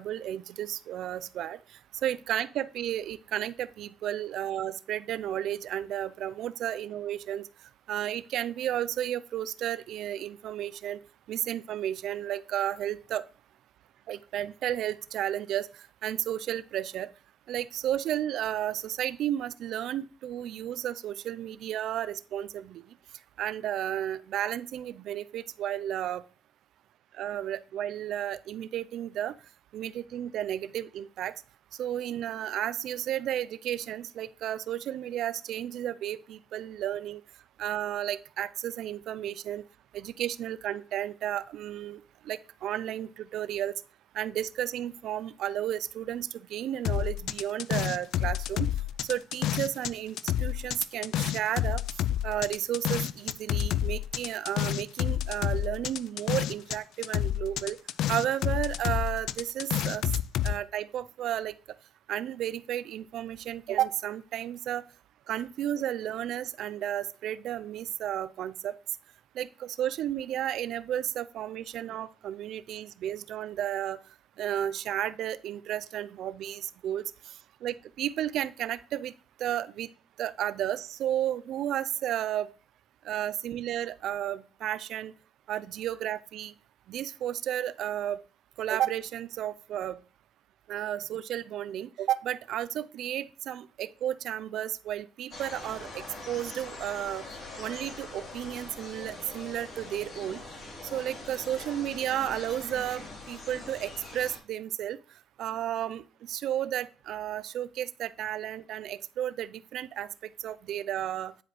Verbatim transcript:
double-edged uh, sword. So it connect a pe- it connect a people, uh, spread the knowledge, and uh, promotes the innovations. Uh, it can be also a foster uh, information, misinformation, like uh, health like mental health challenges and social pressure. Like social uh, society must learn to use a social media responsibly, and uh, balancing it benefits while uh, uh, while uh, imitating the imitating the negative impacts. So in uh, as you said, the educations, like uh, social media has changed the way people learning, uh, like access and information, educational content, uh, um, like online tutorials and discussing form allow students to gain a knowledge beyond the classroom. So teachers and institutions can share uh, uh, resources easily, making uh, making uh, learning more interactive and global. However, uh, this is a, s- a type of uh, like unverified information can sometimes uh, confuse the learners and uh, spread the misconcepts. Like social media enables the formation of communities based on the uh, shared uh, interest and hobbies goals. Like people can connect with uh, with the others so who has uh, uh, similar uh, passion or geography. This foster uh, collaborations of uh, uh, social bonding, but also create some echo chambers while people are exposed uh, only to opinions similar, similar to their own. So like uh, social media allows uh, people to express themselves, um, show that uh, showcase the talent and explore the different aspects of their uh,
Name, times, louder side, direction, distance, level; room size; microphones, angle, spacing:
voice 1, 0.0-1.6 2.0-7.5 7.9-11.0 11.3-13.3 14.1-15.7 16.0-17.1 17.5-22.8 23.4-26.2 27.2-29.4 29.7-31.3 31.8-37.2 37.6-39.6 39.9-42.0 42.3-43.8 44.1-48.7 49.0-51.8 52.2-57.8 58.1-60.1 60.4-61.5 62.1-64.9 65.3-68.8 69.4-74.0 74.4-77.0 77.6-79.1 79.4-79.9 80.2-82.5 83.0-85.1 85.5-86.5 86.9-88.2 88.6-90.0 90.7-97.2 97.6-100.4 100.9-105.0 105.4-111.3, right 11 dB, 80° right, 0.4 m, -33 dB
sound 1, 46.8-49.9 50.2-56.8 57.0-60.5, left 11 dB, 80° left, 0.3 m, -29 dB
sound 2, 95.3-104.4, left 2 dB, 60° left, 3.5 m, -43 dB
9.8 x 4.8 x 3.0 m
cardioid pair, 90°, 0 cm